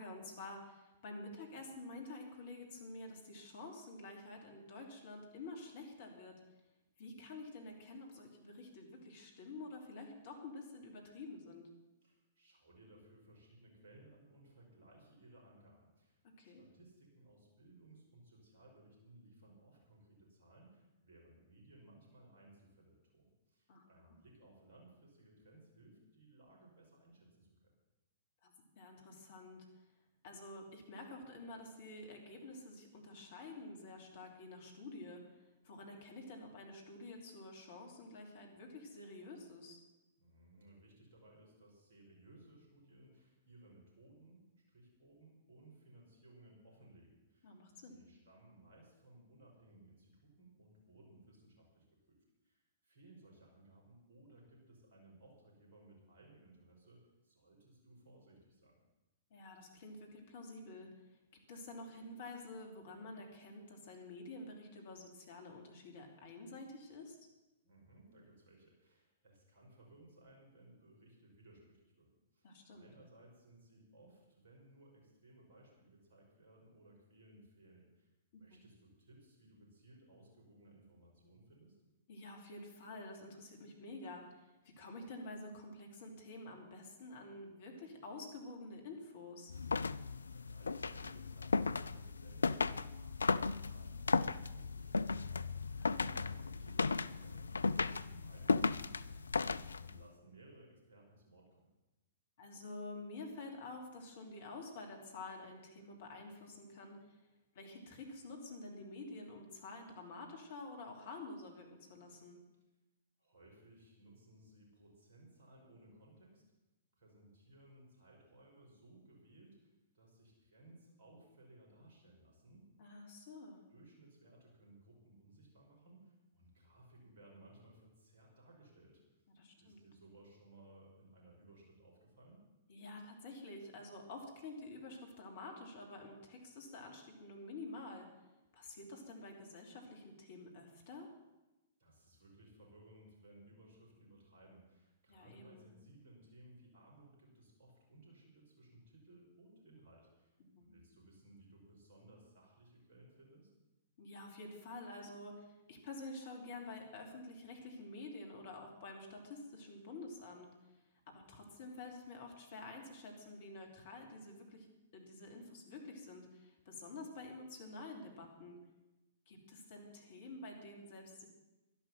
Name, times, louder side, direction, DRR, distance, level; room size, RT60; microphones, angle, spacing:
voice 1, 0.0-6.4 7.0-11.7 16.4-16.6 23.7-24.1 28.4-29.6 30.2-35.2 35.6-39.8 47.4-48.0 59.3-60.9 61.5-67.2 72.4-72.9 78.3-78.6 82.1-89.5 95.7-96.2 102.4-107.2 107.5-112.4 122.8-123.6 129.4-129.9 132.7-138.1 138.5-141.1 145.1-145.7 150.5-150.7 154.0-160.5 161.1-164.7 164.9-168.6 169.3-171.3, left 2 dB, 50° left, 2 dB, 3.0 m, -49 dB
voice 2, 12.0-27.7 40.2-52.0 52.4-58.8 67.6-72.1 72.3-78.1 78.4-81.8 90.2-101.7 113.2-116.4 117.0-122.6 123.7-129.2 129.6-132.4 141.8-153.5, right 1 dB, 50° right, -2 dB, 5.6 m, -61 dB
sound 1, 89.5-100.0, left 4 dB, 75° left, 0.4 m, -36 dB
11.5 x 11.5 x 7.6 m, 1.0 s
figure-of-eight pair, 110°, 0 cm